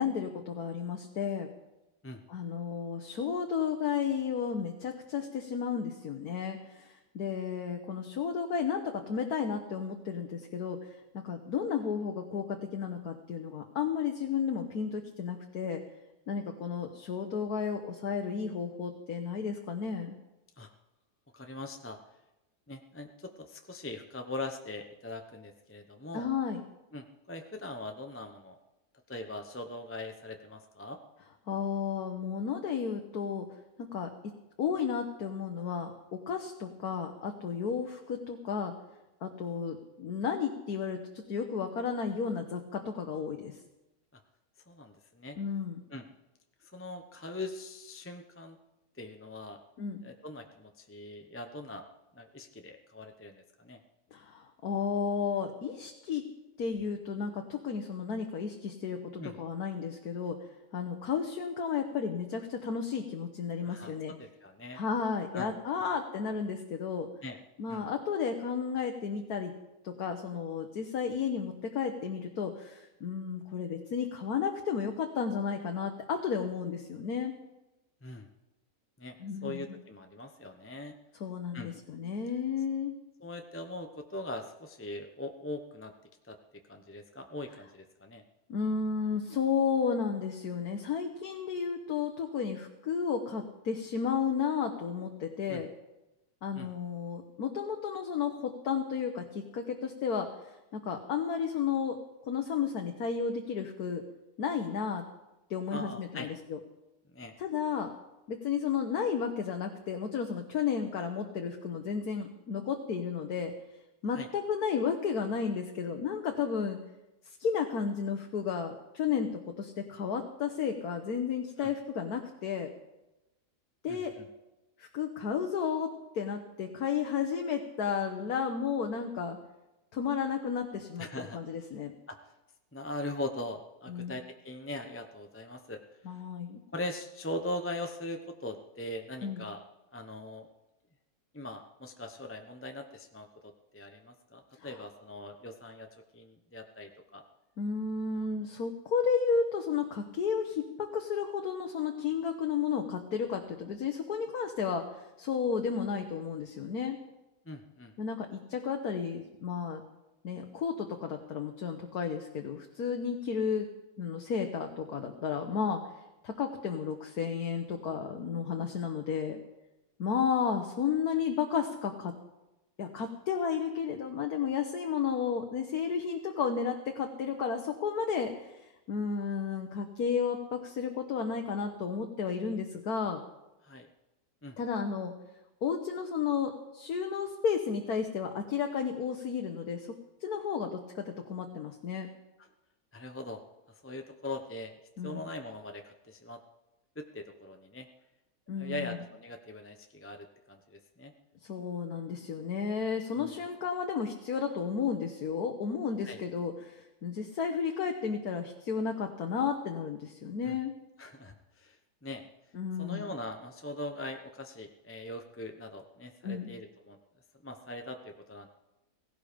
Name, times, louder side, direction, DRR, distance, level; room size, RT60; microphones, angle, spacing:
voice 1, 0.0-1.5 2.3-10.8 11.1-15.8 16.3-20.1 26.1-26.6 31.5-33.5 33.8-34.1 34.6-38.7 39.2-41.0 41.3-43.5 45.4-45.8 49.8-50.0 54.1-56.3 56.6-60.4 60.7-64.1 64.7-67.1 67.6-69.5 69.8-77.3 79.2-79.8 81.2-82.9 88.5-95.7 96.4-100.3 100.7-102.0 102.3-104.0 104.4-105.0 105.5-106.6 107.4-107.9 108.3-113.5 114.0-116.8 117.4-122.7 123.8-124.1 124.8-129.4 129.9-131.0 131.3-131.9 133.9-134.1 136.0-136.6 139.2-139.4 144.6-144.7 147.6-157.0 158.0-159.8 160.2-163.7 164.0-165.8 166.2-169.4 170.0-172.1 172.8-178.5 178.9-183.2 184.6-185.1 185.6-192.1 195.0-195.2 198.5-199.0 201.4-210.7 212.5-213.1 216.2-216.5, left 6 dB, 75° left, 4 dB, 1.6 m, -33 dB
voice 2, 21.3-22.0 22.7-26.3 26.9-28.6 29.1-31.0 44.7-45.4 45.9-46.1 46.6-48.6 49.0-49.6 50.0-51.8 52.1-53.8 59.2-59.3 63.6-64.8 65.3-65.5 67.2-67.4 67.7-67.9 78.0-78.3 79.0-80.9 81.5-81.7 83.2-85.9 86.3-86.4 86.7-88.2 95.5-95.6 96.5-96.7 105.7-106.3 107.1-107.3 114.1-114.3 121.6-121.7 123.9-124.3 131.0-131.4 132.1-132.2 132.7-135.8 136.1-136.2 136.7-139.6 139.9-140.5 141.3-147.2 157.5-157.9 183.6-183.9 184.4-184.6 192.4-192.5 192.9-193.4 193.8-194.7 195.0-196.4 197.0-197.9 198.6-201.1 203.1-203.3 206.0-206.2 210.4-210.6 211.0-212.2 212.8-217.0 217.4-218.5, left 2 dB, 10° left, 5 dB, 0.6 m, -41 dB
17.0 x 16.5 x 5.1 m, 0.99 s
omnidirectional pair, 1.7 m